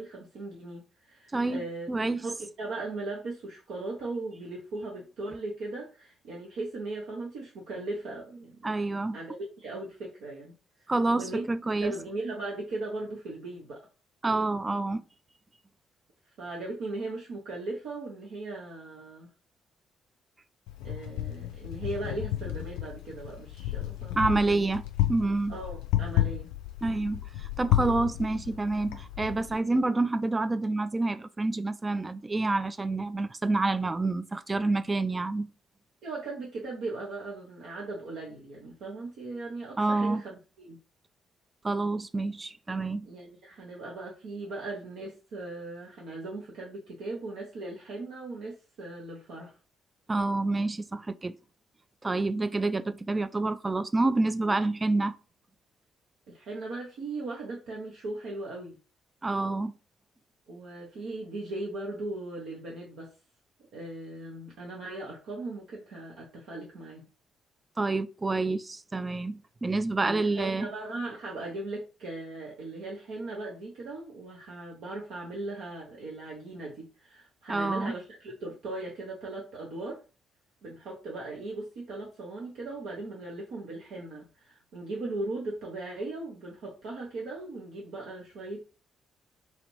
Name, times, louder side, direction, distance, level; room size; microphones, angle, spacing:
voice 1, 0.0-1.9 2.2-8.7 9.1-10.5 10.8-11.4 11.8-13.9 16.4-19.3 20.8-24.7 25.5-26.5 36.0-40.8 43.1-49.5 56.3-58.8 60.5-63.1 63.7-67.0 70.0-80.0 80.6-88.7, right 2 dB, 60° right, 0.7 m, -38 dB
voice 2, 1.3-2.3 8.6-9.2 10.9-11.9 14.2-15.0 24.1-24.8 25.1-25.5 26.8-35.5 39.8-40.2 41.6-43.1 50.1-51.3 52.0-55.1 59.2-59.7 67.8-70.7 77.5-77.9, right 2 dB, 25° right, 0.3 m, -28 dB
Wind, 20.7-29.6, left 13 dB, 65° left, 0.4 m, -32 dB
3.1 x 2.4 x 3.0 m
figure-of-eight pair, 40°, 0 cm